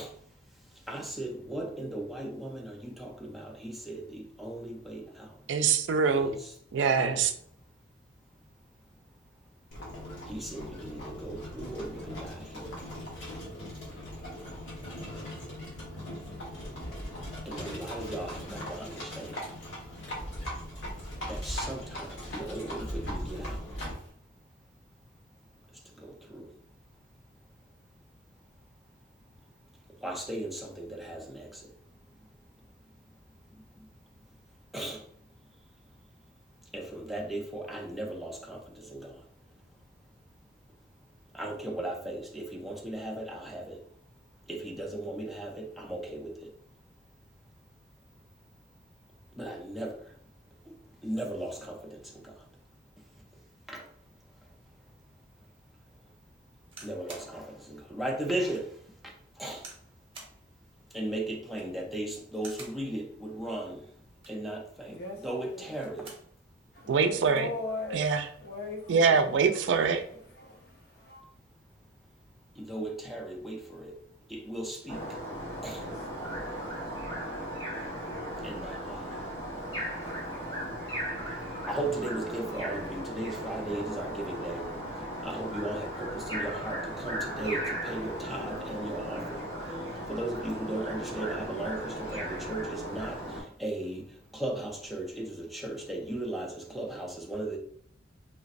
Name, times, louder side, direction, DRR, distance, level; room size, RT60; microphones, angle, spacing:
voice 1, 0.9-5.3 6.1-6.5 6.9-7.2 10.3-12.5 17.5-19.4 21.3-23.6 26.0-26.5 30.0-31.5 34.7-35.0 36.7-39.1 41.3-43.8 44.5-46.3 49.4-50.0 51.0-52.0 53.7-53.8 56.8-58.7 59.4-59.6 60.9-63.8 64.3-66.1 72.6-73.9 74.3-75.0 75.6-75.8 78.4-79.1 81.7-84.6 85.2-89.5 90.1-93.2 93.6-94.0 94.3-97.6, right 1 dB, ahead, -1 dB, 0.6 m, -37 dB
voice 2, 5.5-6.3 6.7-7.3 66.9-67.5 67.9-68.3 68.9-70.0, right 5 dB, 70° right, 9 dB, 0.3 m, -24 dB
Livestock farm animals working animals, 9.7-24.1, equal, 75° left, 1.3 m, -39 dB
sound 1, 56.7-57.3 57.9-58.0 58.5-58.6 59.6-59.9 60.1-60.4 61.4-61.8 62.3-62.8 64.0-64.5 65.6-66.3 66.7-66.8 67.0-67.5 68.4-68.6, right 3 dB, 30° right, 0.9 m, -49 dB
voice 3, 64.9-65.6 66.9-68.0 68.4-69.4 70.0-71.2 75.5-77.0 79.5-80.7 83.7-83.8, left 2 dB, 55° left, 1 dB, 0.8 m, -41 dB
sound 2, 74.9-93.4, equal, 25° left, 1.5 m, -37 dB
3.2 x 3.0 x 2.5 m, 0.64 s
head